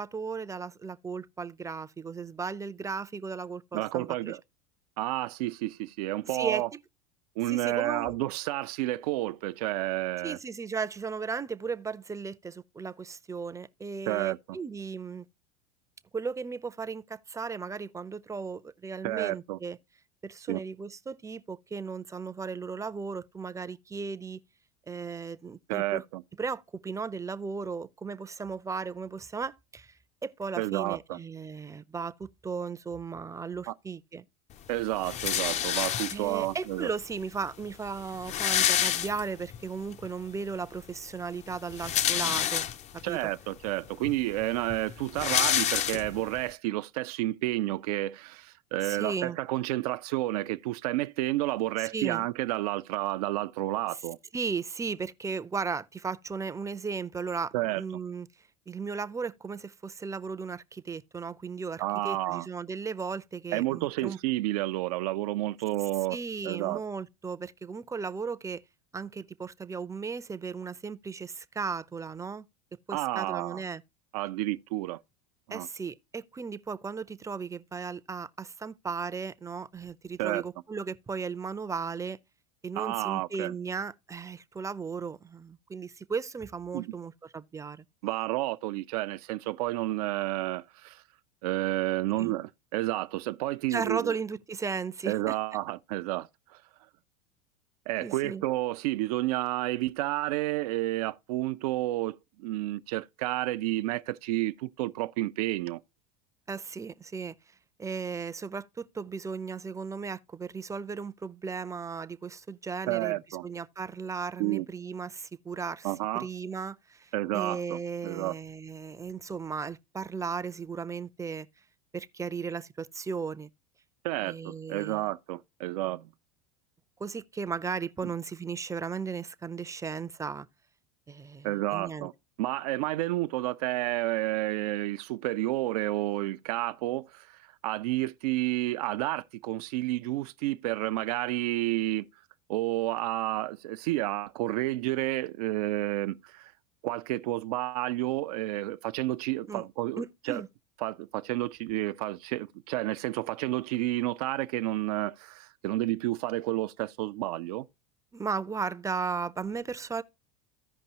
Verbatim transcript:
dà la s la colpa al grafico, se sbaglia il grafico dà la colpa al La colpa al gra stampatrice. ah, sì, sì, sì, sì, è un Sì, è po' tip sì, un sì, come un addossarsi le colpe, Sì, cioè sì, sì, cioè ci sono veramente pure barzellette su la questione. E certo, quindi, mhmm, quello che mi può fare incazzare magari quando trovo certo. realmente Sì, persone di questo tipo che non sanno fare il loro lavoro e tu magari chiedi, ehm, ti pre certo, ti preoccupi, no, del lavoro, come possiamo fare, come possiamo eh, e poi alla fine, esatto. ehm, va tutto insomma Ah, all'ortiche. esatto, esatto, va Ehm, tutto a e esa quello sì, mi fa mi fa tanto arrabbiare perché comunque non vedo la professionalità dall'altro lato, capito? certo, certo. Quindi è una ehm, tu t'arrabbi perché vorresti lo stesso impegno che ehm, la Sì, stessa concentrazione che tu stai mettendo la vorresti sì. anche dall'altra dall'altro lato. Sì, sì, perché guarda, ti faccio un e un esempio. Allora, Certo. mhmm, il mio lavoro è come se fosse il lavoro di un architetto, no, quindi io architetto ci Ah, sono delle volte è che, mhmm, molto per un sensibile allora, un lavoro molto sì, esa molto, perché comunque è un lavoro che anche ti porta via un mese per una semplice scatola, no, che poi scatola non ah, è. addirittura. Eh Ah, sì, e quindi poi quando ti trovi che vai al a a stampare, no, eh, ti ritrovi con certo. quello che poi è il manovale e non si Ah, okay. impegna, eh, il tuo lavoro, eh, quindi sì, questo mi fa Mh-mh. molto, molto arrabbiare. Va a rotoli, cioè nel senso poi non ehm, Mh. non esatto, se poi ti Cioè a rotoli in tutti i sensi. esa esatto. Eh, Sì, sì. questo sì, bisogna evitare e appunto, mhmm, cercare di metterci tutto il proprio impegno. Eh sì, sì. E soprattutto bisogna secondo me, ecco, per risolvere un problema di questo genere Certo, bisogna parlarne sì. prima, assicurarsi Ah-ah, prima, esatto, esatto. ehm, e insomma il parlare sicuramente per chiarire la situazione. Certo, Ehm, esatto, esatto. così che magari poi Mh, non si finisce veramente in escandescenza, ehm, e niente. esatto. Ma è mai venuto da te, ehm, il superiore o il capo a dirti a darti consigli giusti per magari o a s sì, a correggere, ehm, qualche tuo sbaglio, ehm, facendoci Mh. fa co cioè fa facendoci ehm, face cioè nel senso facendoci notare che non che non devi più fare quello stesso sbaglio? Ma guarda, a me perso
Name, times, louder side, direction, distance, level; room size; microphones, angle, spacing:
voice 1, 0.0-4.4 6.3-6.8 7.5-8.2 10.2-15.2 16.1-19.8 20.2-24.4 24.9-26.0 26.4-29.9 30.2-34.2 36.1-42.7 42.9-43.2 48.8-49.4 51.8-52.3 54.3-58.3 58.7-64.2 66.1-68.6 68.9-72.4 72.9-73.8 75.5-82.2 82.6-87.8 92.1-92.3 93.7-95.4 98.0-98.4 106.5-107.3 107.8-121.5 121.9-123.5 124.2-125.1 127.0-130.5 131.1-132.1 149.5-149.7 150.0-150.5 158.1-160.0, right 5 dB, 15° right, 0.5 m, -36 dB
voice 2, 3.7-4.4 5.0-6.7 7.4-10.4 14.1-14.6 19.0-19.6 20.5-20.6 25.7-26.2 30.6-31.2 33.7-33.8 34.7-36.9 43.0-54.2 57.5-57.8 61.8-62.5 63.5-66.2 66.4-66.8 72.9-73.6 74.1-75.0 75.5-75.7 80.2-80.4 82.8-83.5 86.7-86.9 88.0-91.0 91.4-94.1 95.1-96.6 97.9-105.8 112.9-113.4 114.4-114.7 115.8-116.3 117.1-118.4 124.0-126.1 131.4-132.1 132.4-142.1 142.5-146.5 146.8-150.4 150.8-157.7, right 17 dB, 70° right, 0.4 m, -30 dB
sound 1, 35.0-36.5 37.3-37.4 37.6-37.7 38.0-39.6 40.0-40.1 41.5-43.0 43.7-43.8 44.0-46.4, left 10 dB, 35° left, 0.5 m, -28 dB
15.0 x 5.2 x 2.9 m
hypercardioid pair, 90°, 20 cm